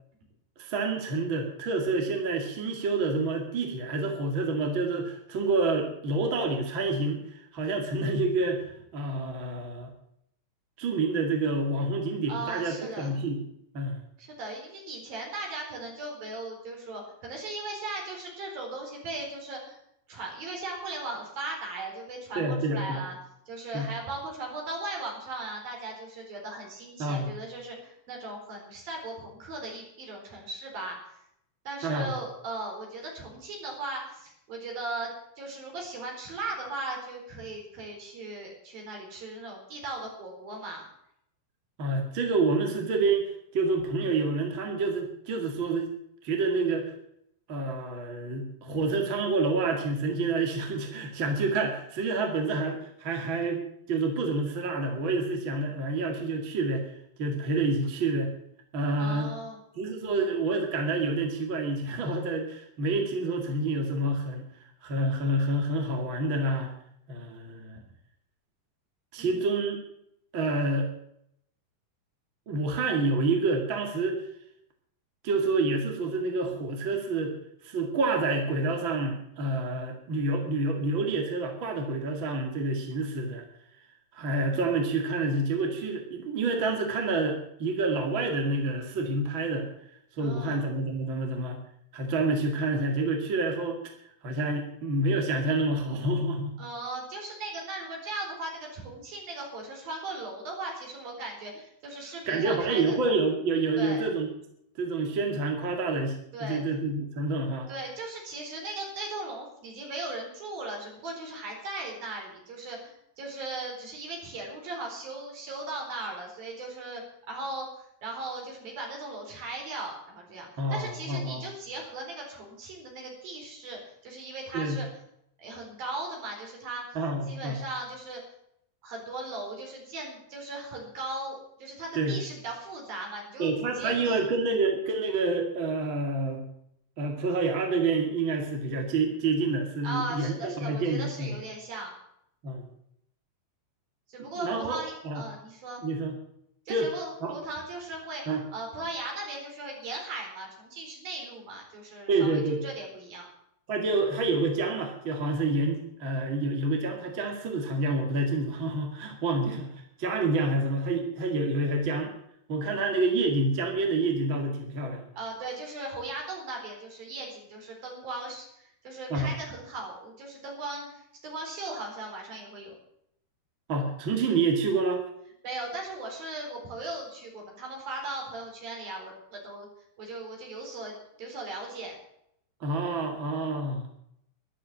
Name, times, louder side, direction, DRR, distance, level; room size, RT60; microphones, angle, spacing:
voice 1, 0.6-9.9 10.8-13.4 13.7-14.0 22.4-23.0 23.7-23.9 27.0-27.3 31.8-32.2 41.8-45.9 46.2-46.9 47.5-53.6 53.9-56.9 57.2-58.3 58.7-59.3 59.8-64.5 64.8-66.7 67.1-67.8 69.1-69.8 70.3-70.9 72.5-74.2 75.2-77.4 77.6-83.4 84.1-89.7 90.2-91.6 91.9-93.8 94.2-96.6 102.3-104.3 104.8-107.7 120.6-121.4 124.5-124.8 126.9-127.6 131.9-132.2 133.4-136.5 137.0-141.4 142.4-142.7 144.2-144.8 145.0-145.2 145.8-146.2 146.7-146.9 147.2-147.3 148.3-148.4 152.1-152.6 153.7-162.1 162.5-165.0 169.1-169.3 173.7-175.0 182.6-183.9, right 3 dB, 40° right, 3 dB, 2.2 m, -28 dB
voice 2, 12.3-13.1 14.2-19.8 20.1-23.2 23.5-31.0 31.7-35.1 35.4-40.9 59.0-59.6 69.2-69.5 90.2-90.6 96.6-103.0 103.8-104.0 106.3-106.6 107.7-117.0 117.3-117.7 118.0-124.9 125.4-127.0 127.3-128.2 128.8-133.5 133.7-134.3 139.8-141.9 144.1-145.8 146.7-153.3 165.2-172.8 175.4-179.7 180.0-182.0, right 2 dB, 60° right, 0 dB, 6.1 m, -38 dB
13.0 x 12.0 x 7.6 m, 0.74 s
omnidirectional pair, 4.7 m